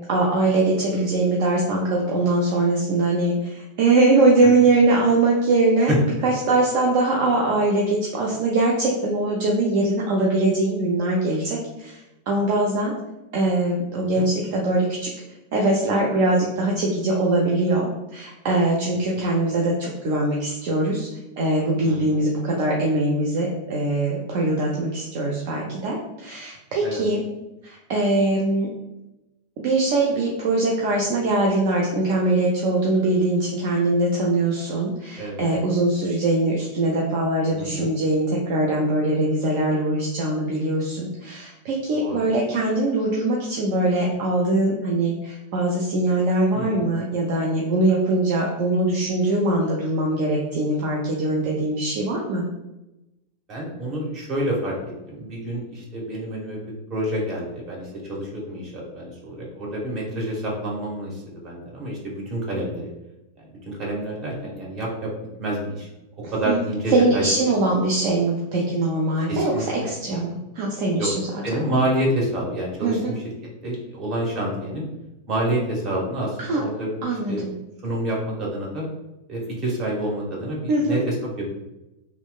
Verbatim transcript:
A aile geçebileceğim bir dersten kalıp ondan sonrasında, hani, eee, Hı hocamın hı. yerini almak yerine birkaç dersten daha A A ile geçip aslında gerçekten o hocanın yerini alabileceğim günler gelecek. Ama bazen, eee, o Hı. gençlikte böyle küçük hevesler birazcık daha çekici olabiliyor. Eee, çünkü kendimize de çok güvenmek istiyoruz. Eee, bu Hı hı. bildiğimizi, bu kadar emeğimizi, eee, parıldatmak istiyoruz belki de. Evet. Peki, emm, bir şey, bir proje karşına geldiğinde artık mükemmeliyetçi olduğunu bildiğin için kendini de tanıyorsun. Evet. Eee, uzun süreceğini, üstüne defalarca Hı hı. düşüneceğini, tekrardan böyle revizelerle uğraşacağını biliyorsun. Peki, Doğru. böyle, kendini durdurmak için, böyle, aldığın, hani, bazı sinyaller Hı var hı. mı ya da, hani, bunu yapınca, bunu düşündüğüm anda durmam gerektiğini fark ediyorum dediğin bir şey var mı? Ben onu şöyle fark ettim. Bir gün, işte, benim önüme bir proje geldi. Ben, işte, çalışıyordum inşaat mühendisi olarak. Orada bir metraj hesaplamamı istedi benden ama, işte, bütün kalemleri, yani, bütün kalemler derken, yani, yap yap bitmez bir iş. O kadar ince Senin detaylı işin proje. olan bir şey mi bu peki normalde yoksa Kesinlikle. ekstra mı? Ha, senin Yok, işin benim zaten. maliyet hesabı, yani, Hı çalıştığım hı. şirkette olan şantiyenin maliyet hesabını aslında Ha, orada, işte, anladım. sunum yapmak adına da, eee, fikir sahibi olmak adına Hı bir hı. net hesap yapıyorum.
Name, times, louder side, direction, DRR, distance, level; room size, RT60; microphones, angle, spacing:
voice 1, 0.1-12.0 12.3-12.9 13.3-15.1 15.5-21.1 21.4-27.2 27.6-28.7 29.6-52.5 66.5-66.6 66.9-71.3 72.8-73.1 76.4-76.6 77.0-77.5 80.7-81.0, right 2 dB, 50° right, -2 dB, 0.4 m, -22 dB
voice 2, 21.8-22.2 26.8-27.0 35.2-35.6 37.5-37.9 41.9-42.3 46.5-46.8 53.5-54.8 55.1-56.6 56.9-62.9 63.7-65.1 65.4-65.9 66.3-67.2 67.6-67.8 69.3-69.6 70.1-70.2 71.0-71.1 71.4-73.1 73.6-74.8 75.3-76.9 77.3-77.4 77.8-78.9 79.3-81.1, right 1 dB, 35° right, -3 dB, 0.9 m, -28 dB
2.8 x 2.1 x 2.3 m, 0.96 s
figure-of-eight pair, 90°, 0 cm